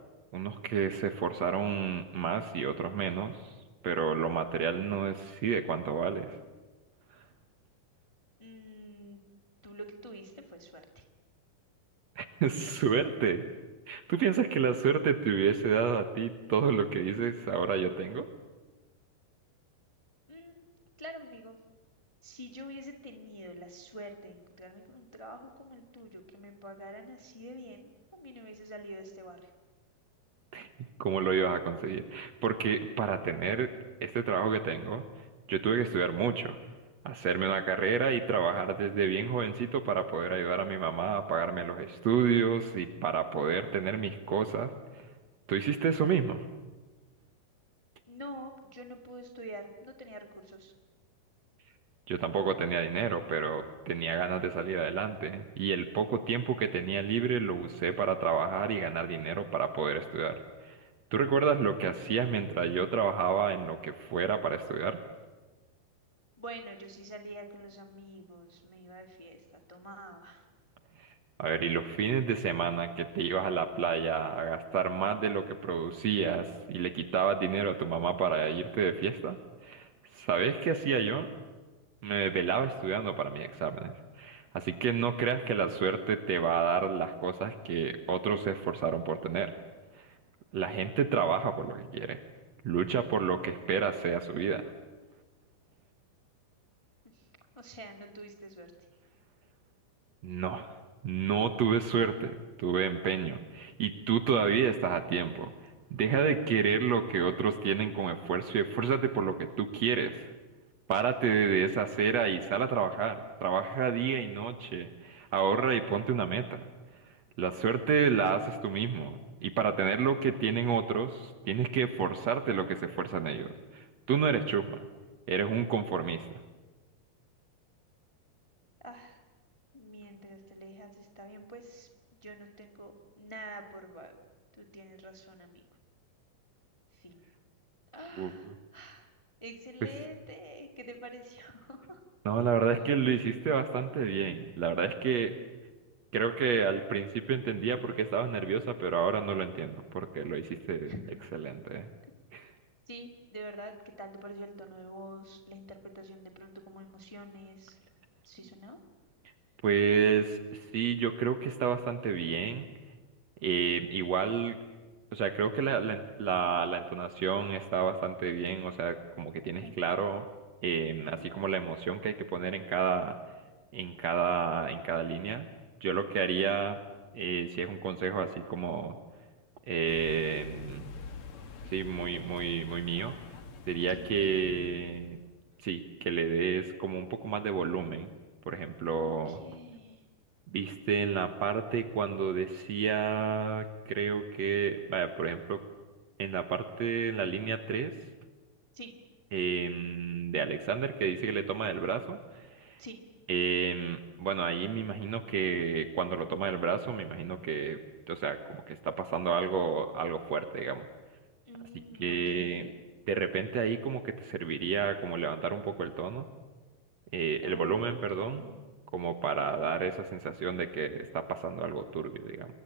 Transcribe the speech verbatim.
Unos que se esforzaron más y otros menos, pero lo material no decide cuánto vales. Mm, tú lo que tuviste fue suerte. Suerte. ¿Tú piensas que la suerte te hubiese dado a ti todo lo que dices ahora yo tengo? Mm, claro, amigo. Si yo hubiese tenido la suerte de encontrarme con un trabajo como el tuyo, que me pagaran así de bien, a mí no hubiese salido de este barrio. ¿Cómo lo ibas a conseguir? Porque para tener este trabajo que tengo, yo tuve que estudiar mucho, hacerme una carrera y trabajar desde bien jovencito para poder ayudar a mi mamá a pagarme los estudios y para poder tener mis cosas. ¿Tú hiciste eso mismo? No, yo no pude estudiar, no tenía recursos. Yo tampoco tenía dinero, pero tenía ganas de salir adelante y el poco tiempo que tenía libre lo usé para trabajar y ganar dinero para poder estudiar. ¿Tú recuerdas lo que hacías mientras yo trabajaba en lo que fuera para estudiar? Bueno, yo sí salía con los amigos, me iba de fiesta, tomaba. A ver, y los fines de semana que te ibas a la playa a gastar más de lo que producías y le quitabas dinero a tu mamá para irte de fiesta, ¿sabes qué hacía yo? Me desvelaba estudiando para mis exámenes. Así que no creas que la suerte te va a dar las cosas que otros se esforzaron por tener. La gente trabaja por lo que quiere, lucha por lo que espera sea su vida. O sea, no tuviste suerte. No, no tuve suerte, tuve empeño. Y tú todavía estás a tiempo. Deja de querer lo que otros tienen con esfuerzo y esfuérzate por lo que tú quieres. Párate de esa acera y sal a trabajar. Trabaja día y noche. Ahorra y ponte una meta. La suerte la haces tú mismo. Y para tener lo que tienen otros, tienes que esforzarte lo que se esfuerzan ellos. Tú no eres chupa, eres un conformista. Ah, mientras te alejas está bien, pues yo no tengo nada por vago. Tú tienes razón, amigo. Fin. Uf. Pues Excelente, ¿qué te pareció? no, la verdad es que lo hiciste bastante bien. La verdad es que creo que al principio entendía por qué estabas nerviosa, pero ahora no lo entiendo, porque lo hiciste excelente. ¿Eh? Sí, de verdad, ¿qué tal te pareció el tono de voz, la interpretación de pronto como emociones? ¿Sí sonó? Pues sí, yo creo que está bastante bien. Eh, igual, o sea, creo que la, la, la- la entonación está bastante bien, o sea, como que tienes claro, eh, así como la emoción que hay que poner en cada, en cada, en cada línea. Yo lo que haría, eh, si es un consejo así como, eh, sí, muy, muy, muy mío, diría que sí, que le des como un poco más de volumen. Por Ok. ejemplo, viste en la parte cuando decía, creo que, vaya, por ejemplo, en la parte, en la línea tres Sí, em, de Alexander, que dice que le toma del brazo. sí. em, bueno, ahí me imagino que cuando lo toma del brazo, me imagino que, o sea, como que está pasando algo, algo fuerte, digamos. Así Mm, ok. que de repente ahí como que te serviría como levantar un poco el tono, eh, el volumen, perdón, como para dar esa sensación de que está pasando algo turbio, digamos.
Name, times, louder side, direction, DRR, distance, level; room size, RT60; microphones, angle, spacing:
voice 1, 0.3-3.4 3.8-6.4 12.2-13.4 13.9-18.3 30.5-33.7 34.0-35.0 35.5-36.6 37.0-45.1 45.5-46.5 52.1-60.8 61.1-65.0 71.0-71.1 71.4-79.4 79.6-81.3 82.0-89.6 90.0-90.1 90.5-92.2 92.6-94.7 100.2-100.7 101.0-105.5 105.9-110.2 110.9-116.6 117.4-124.8 125.3-126.3 138.2-138.5 139.8-139.9 142.3-145.3 146.1-150.9 151.3-151.9 152.3-152.5 159.6-162.7 163.4-164.6 165.1-170.3 170.6-173.2 173.7-175.5 175.8-176.8 177.1-179.0 179.7-180.8 181.7-183.1 183.7-185.2 185.6-188.1 188.5-189.4 190.5-195.6 196.2-197.9 199.3-202.8 203.3-207.8 208.1-210.9 212.0-212.7 213.1-216.3 217.1-218.4 218.9-222.5, right 7 dB, 60° right, 9 dB, 2.0 m, -30 dB
voice 2, 8.4-9.2 9.6-11.0 20.3-20.6 21.0-21.6 22.2-29.5 48.1-50.7 66.4-69.4 69.7-70.4 97.5-98.7 128.8-129.2 129.7-131.9 132.2-134.2 134.6-135.6 136.9-137.3 137.9-139.1 139.4-142.0 150.8-151.0 152.9-157.7 158.2-158.8 169.4-169.8 171.0-171.3 183.9-184.4 188.9-190.0 198.7-198.9 202.8-203.0 211.5-212.7 217.4-218.6 219.5-219.7, right 1 dB, 30° left, 4 dB, 0.5 m, -46 dB
sound 1, 179.9-185.3, left 4 dB, 50° left, 1.8 m, -46 dB
29.0 x 22.5 x 8.8 m, 1.2 s
omnidirectional pair, 4.3 m